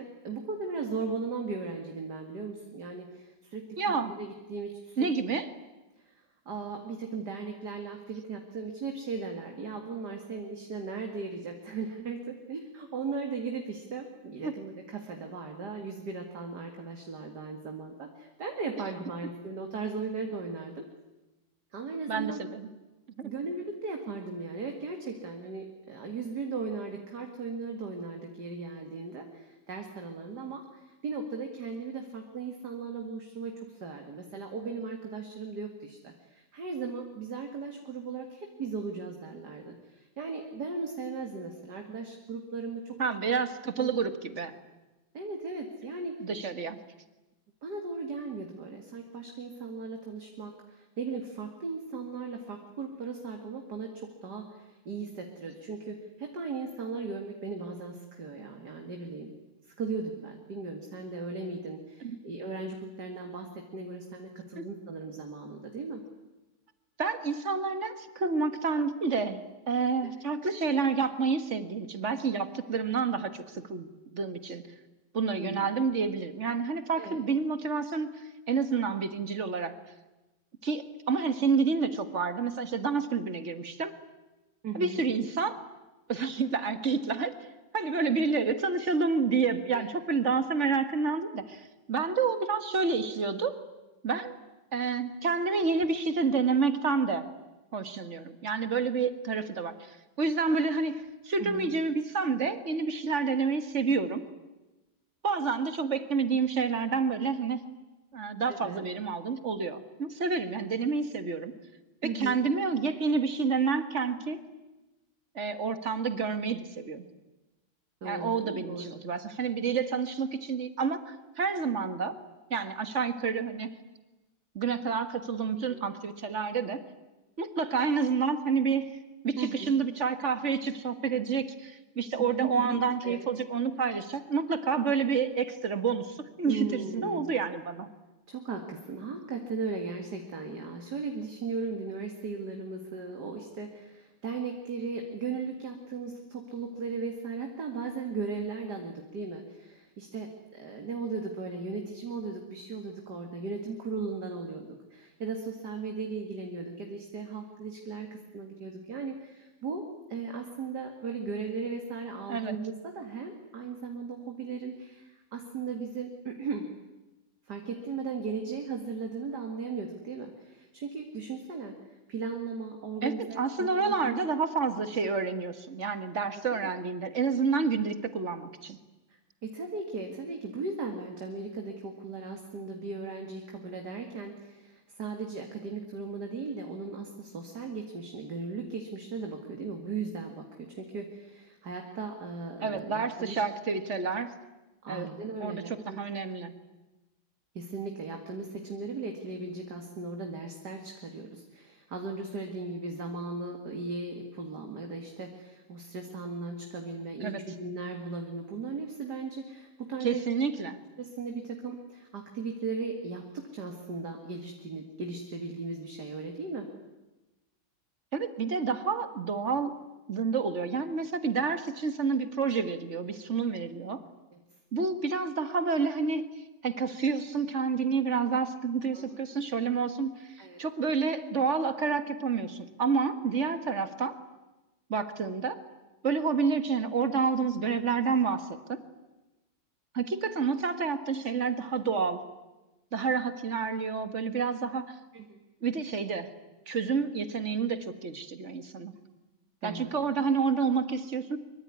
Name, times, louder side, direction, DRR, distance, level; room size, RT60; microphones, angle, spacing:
voice 1, 0.0-5.1 6.0-20.8 21.7-22.4 23.2-43.0 43.8-43.9 45.1-46.1 47.6-59.3 59.8-66.0 70.0-70.1 75.4-75.7 77.0-77.2 84.6-85.0 88.5-88.6 89.7-89.9 101.4-101.7 108.5-108.8 112.0-112.4 118.0-118.9 125.7-125.8 129.4-129.7 132.4-133.2 136.5-137.3 138.3-166.7 167.5-171.8 172.1-174.2 176.3-176.7 179.4-193.4 194.8-196.0 197.5-210.2 211.0-216.7 224.3-224.4 228.9-229.1 230.4-230.6 233.4-233.5 245.1-245.4 249.6-249.9, right 4 dB, 55° right, 3 dB, 2.7 m, -37 dB
voice 2, 3.8-4.1 5.0-5.5 14.4-14.5 22.1-22.7 23.2-23.3 43.0-44.5 46.2-46.8 62.0-62.2 64.6-64.7 67.0-74.6 75.1-79.7 80.6-83.9 84.7-85.6 86.1-87.3 87.7-93.6 94.0-94.3 94.7-97.2 97.7-104.2 105.2-107.6 108.1-111.5 112.1-114.4 115.3-117.0 118.0-122.1 122.5-123.7 124.5-126.8 127.4-128.9 129.2-137.9 162.3-162.6 173.0-178.8 192.6-194.3 194.9-195.1 195.4-196.5 207.2-207.4 210.0-210.8 218.1-219.7 220.1-224.0 224.7-226.2 226.6-234.2 234.9-235.6 236.0-238.8 239.9-242.2 242.9-245.0 245.6-246.3 246.7-248.9 249.6-251.4, right 5 dB, 40° right, 10 dB, 1.7 m, -29 dB
24.0 x 23.5 x 9.7 m, 1.1 s
omnidirectional pair, 2.2 m